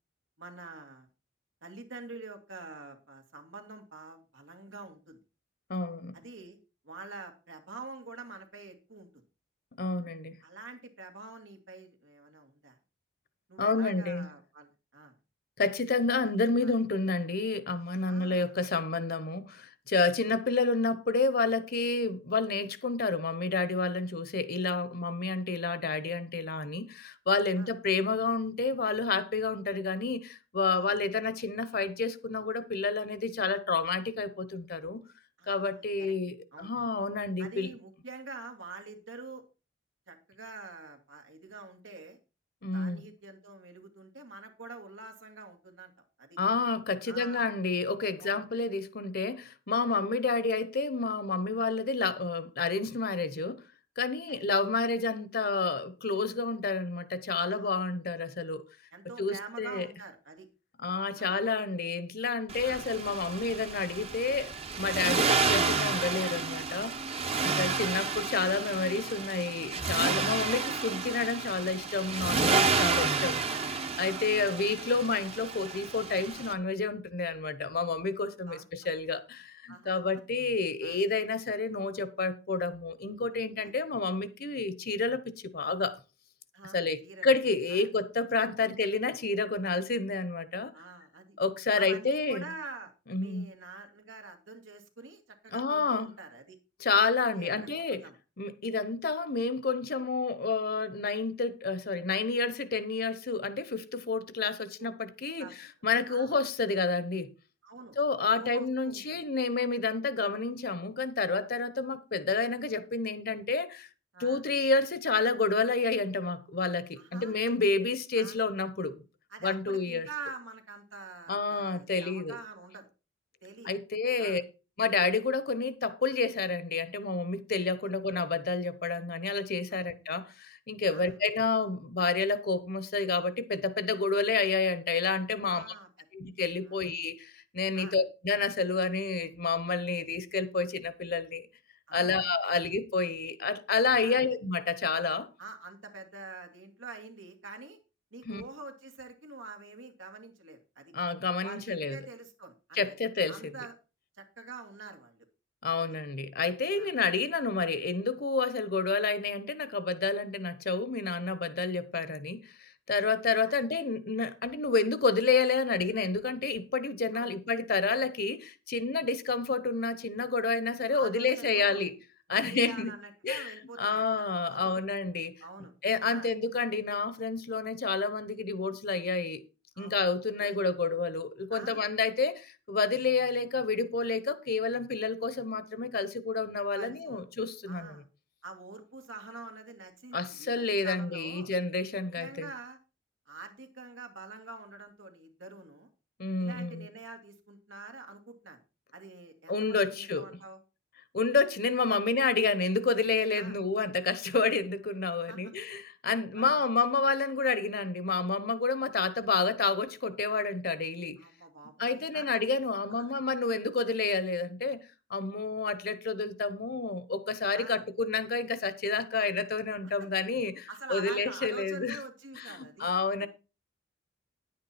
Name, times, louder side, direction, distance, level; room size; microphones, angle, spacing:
voice 1, 0.4-1.1 1.6-5.2 6.1-6.6 6.8-9.1 10.4-12.8 13.5-15.1 16.6-16.7 18.1-18.6 20.0-20.1 27.5-27.7 30.7-30.9 35.4-36.1 36.5-36.7 37.4-39.4 40.1-42.2 42.7-46.4 47.1-47.5 48.2-48.4 54.3-54.5 57.4-57.8 58.9-60.5 61.1-61.4 62.6-62.9 68.4-68.6 74.1-74.2 74.8-74.9 78.5-78.6 79.7-80.0 80.8-81.0 83.6-83.7 86.5-87.3 87.7-87.9 90.7-91.4 91.7-92.9 93.2-96.6 97.3-98.2 104.8-104.9 105.4-105.5 106.1-106.4 107.6-108.0 108.3-109.2 114.1-114.4 117.0-117.4 118.2-118.4 119.3-122.9 123.4-123.7 124.2-124.4 129.7-129.8 130.8-131.2 135.5-135.9 136.7-136.8 137.7-138.0 141.9-142.2 144.0-144.2 145.4-147.8 148.1-150.9 151.4-152.9 153.3-153.7 154.2-155.3 155.8-156.0 156.7-156.9 163.5-163.6 167.1-167.3 170.9-171.9 172.3-174.8 175.4-175.7 176.0-176.3 179.8-180.1 180.4-180.6 181.5-181.9 186.7-187.2 187.7-188.0 188.4-191.5 191.9-192.8 193.3-195.9 196.4-198.6 198.9-200.6 201.9-202.0 203.4-203.6 205.2-205.5 206.4-206.6 211.2-212.2 212.9-213.1 217.5-217.8 220.0-220.1 220.7-222.9, right 3 dB, 90° right, 2.2 m, -46 dB
voice 2, 5.7-6.2 9.8-10.4 13.6-14.3 15.6-35.0 35.5-37.7 42.6-43.0 46.4-53.6 54.0-58.6 59.2-59.9 60.8-64.5 64.8-67.0 67.4-86.0 86.7-90.7 91.4-92.5 93.1-93.4 95.5-96.1 96.8-98.0 98.4-105.5 105.8-107.3 108.0-113.9 114.2-118.9 119.4-120.1 121.3-122.4 123.6-124.4 124.8-135.7 136.1-141.5 141.9-145.3 148.3-148.4 150.9-152.0 152.7-153.4 155.6-162.4 162.9-171.9 172.3-172.9 173.2-175.3 175.8-179.4 179.8-188.0 190.1-192.5 196.2-196.9 199.5-200.3 201.1-211.2 211.8-214.8 215.1-222.0 222.3-223.3, left 4 dB, 55° left, 1.0 m, -29 dB
Accelerating revving vroom, 62.5-76.5, right 4 dB, 35° right, 0.9 m, -30 dB
10.0 x 8.6 x 4.2 m
head